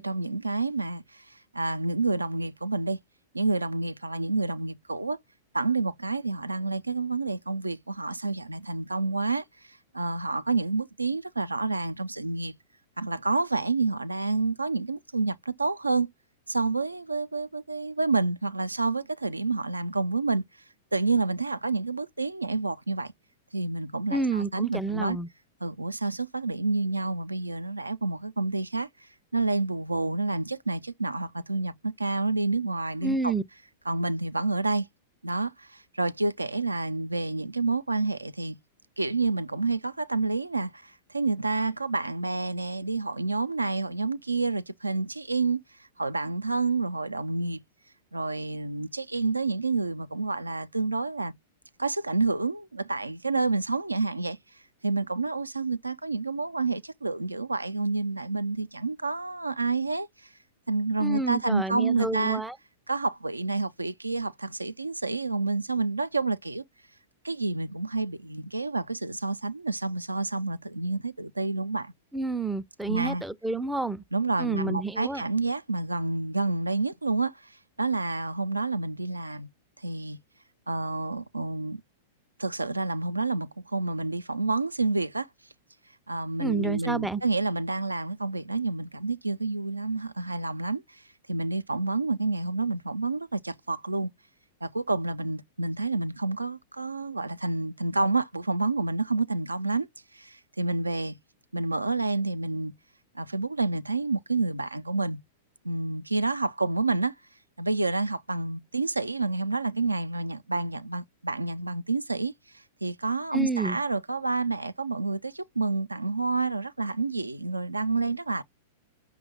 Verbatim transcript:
trong những cái mà à, những người đồng nghiệp của mình đi, những người đồng nghiệp hoặc là những người đồng nghiệp cũ á, tẩn đi một cái thì họ đăng lên cái vấn đề công việc của họ sao dạo này thành công quá, ờ, họ có những bước tiến rất là rõ ràng trong sự nghiệp, hoặc là có vẻ như họ đang có những cái mức thu nhập nó tốt hơn so với với với với cái với mình, hoặc là so với cái thời điểm mà họ làm cùng với mình. Tự nhiên là mình thấy họ có những cái bước tiến nhảy vọt như vậy, thì mình cũng lại so Ừm, cũng sánh, mình chạnh nói: lòng. "Ừ, ủa sao xuất phát điểm như nhau mà bây giờ nó rẽ qua một cái công ty khác, nó lên vù vù, nó làm chức này chức nọ hoặc là thu nhập nó cao, nó đi nước ngoài liên tục, Ừm. còn mình thì vẫn ở đây." Đó, rồi chưa kể là về những cái mối quan hệ thì, kiểu như, mình cũng hay có cái tâm lý là thấy người ta có bạn bè nè, đi hội nhóm này, hội nhóm kia, rồi chụp hình check-in, hội bạn thân, rồi hội đồng nghiệp, rồi check-in tới những cái người mà cũng, gọi là, tương đối là có sức ảnh hưởng ở tại cái nơi mình sống chẳng hạn vậy. Thì mình cũng nói: "Ôi, sao người ta có những cái mối quan hệ chất lượng dữ vậy, còn nhìn lại mình thì chẳng có ai hết." Thành rồi người ta Ừm, thành trời, nghe công, người thương ta quá. có học vị này, học vị kia, học thạc sĩ, tiến sĩ, còn mình sao mình nói chung là, kiểu, cái gì mình cũng hay bị kéo vào cái sự so sánh, rồi xong rồi so xong là tự nhiên thấy tự ti luôn á bạn. Ừm, tự nhiên thấy Mà tự ti, đúng hông? đúng rồi, Ừm, và mình một hiểu cái á. cảm giác mà gần gần đây nhất luôn á, đó là hôm đó là mình đi làm thì, ờ, ừm, thực sự ra là hôm đó là một cái hôm mà mình đi phỏng vấn xin việc á. Ờ, Ừm, rồi mình sao mình bạn? có nghĩa là mình đang làm cái công việc đó nhưng mà mình cảm thấy chưa có vui lắm, h hài lòng lắm, thì mình đi phỏng vấn và cái ngày hôm đó mình phỏng vấn rất là chật vật luôn. Và cuối cùng là mình mình thấy là mình không có có, gọi là, thành thành công á, buổi phỏng vấn của mình nó không có thành công lắm. Thì mình về mình mở lên thì mình, ờ, Facebook lên mình thấy một cái người bạn của mình, ừm, khi đó học cùng với mình á, là bây giờ đang học bằng tiến sĩ và ngày hôm đó là cái ngày mà nhận bàn nhận bằng bạn nhận bằng tiến sĩ. Thì có ông Ừm. xã, rồi có ba mẹ, có mọi người tới chúc mừng, tặng hoa rồi rất là hãnh diện, rồi đăng lên rất là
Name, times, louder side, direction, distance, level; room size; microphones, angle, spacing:
voice 1, 0.0-3.0 3.3-5.2 5.5-12.5 13.0-16.1 16.5-20.4 20.9-23.1 23.5-25.2 25.6-28.9 29.3-33.3 33.9-34.9 35.2-38.6 39.0-45.6 46.0-47.6 48.1-51.3 51.8-54.4 54.8-60.1 60.7-62.4 62.9-66.6 67.2-71.9 72.9-73.2 74.1-77.5 77.8-79.5 79.8-80.2 80.7-81.8 82.4-85.3 86.1-91.0 91.3-94.1 94.6-99.9 100.1-101.2 101.5-102.7 103.1-105.2 105.6-107.1 107.6-112.3 112.8-118.4, right 3 dB, 90° right, 0.3 m, -29 dB
voice 2, 24.1-25.3 33.0-33.4 61.0-62.6 72.1-74.0 74.4-75.2 86.4-87.2 113.3-113.8, right 3 dB, 5° right, 0.4 m, -29 dB
5.6 x 2.1 x 4.0 m
figure-of-eight pair, 100°, 0 cm